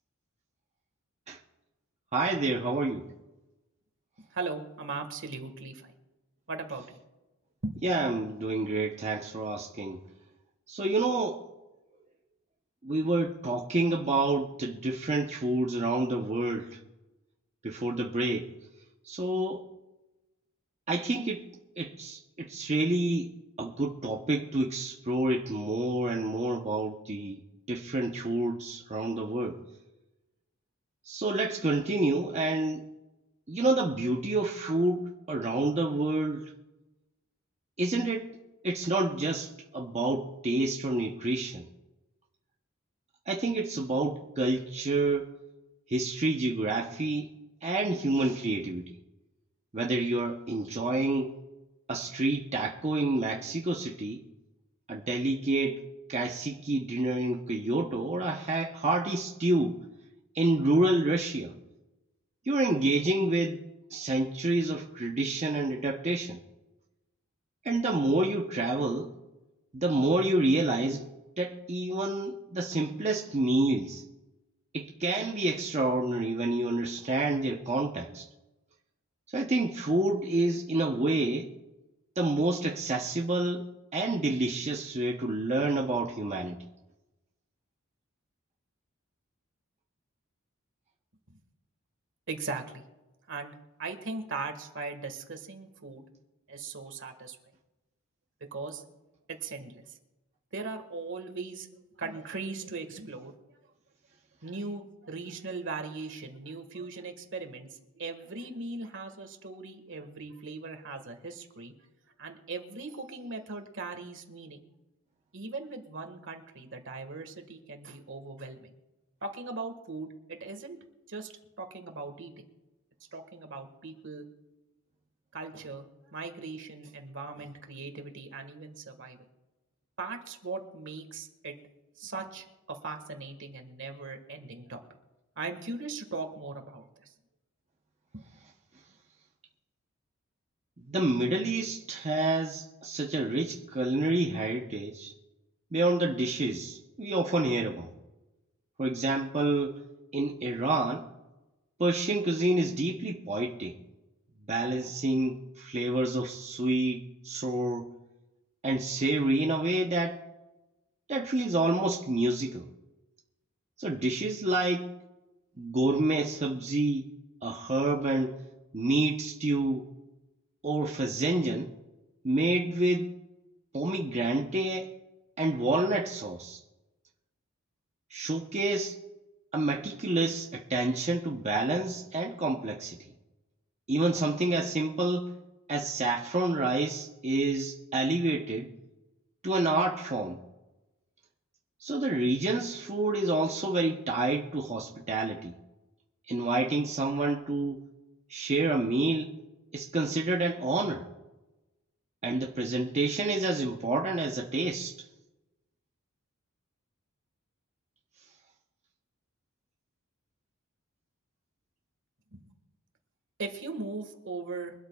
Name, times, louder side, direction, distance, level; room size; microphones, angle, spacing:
voice 1, 2.1-3.0 7.8-10.0 10.7-11.4 12.8-16.8 17.6-18.5 19.0-19.6 20.9-21.5 21.7-23.3 23.6-27.4 27.7-29.6 31.0-32.9 33.5-36.5 37.8-38.3 38.6-41.7 43.3-45.3 45.9-47.3 47.6-48.9 49.7-51.3 51.9-54.2 54.9-55.8 56.1-59.8 60.3-61.5 62.5-63.6 63.9-66.4 67.6-69.1 69.7-71.1 71.4-74.0 74.7-78.3 79.3-81.5 82.2-83.7 83.9-86.6 140.8-145.1 145.7-147.9 148.8-149.8 150.1-151.1 151.8-153.8 154.5-157.9 158.6-160.2 161.1-162.7 163.8-164.9 165.6-167.1 167.4-168.3 168.7-169.9 170.6-171.7 172.2-173.1 173.7-174.9 175.4-176.6 178.1-179.0 179.5-183.0 183.9-185.3 185.7-188.7 189.4-190.4 191.8-195.5 196.3-197.8 198.3-199.3 199.7-201.1 202.2-204.9, right 2 dB, 30° right, 0.9 m, -28 dB
voice 2, 4.3-5.9 6.5-7.0 7.6-7.9 91.3-91.4 92.3-92.8 93.3-93.5 93.8-96.1 96.5-97.4 98.4-98.9 99.3-100.0 100.5-101.7 102.0-103.3 104.4-111.7 112.2-114.6 115.3-118.7 119.2-120.8 121.1-121.3 121.6-122.3 123.1-124.3 125.3-125.8 126.1-129.2 130.0-131.5 132.0-134.8 135.4-137.1 138.1-138.3 212.3-212.5 213.4-214.7, right 3 dB, 65° right, 1.7 m, -39 dB
23.5 x 12.5 x 2.4 m
head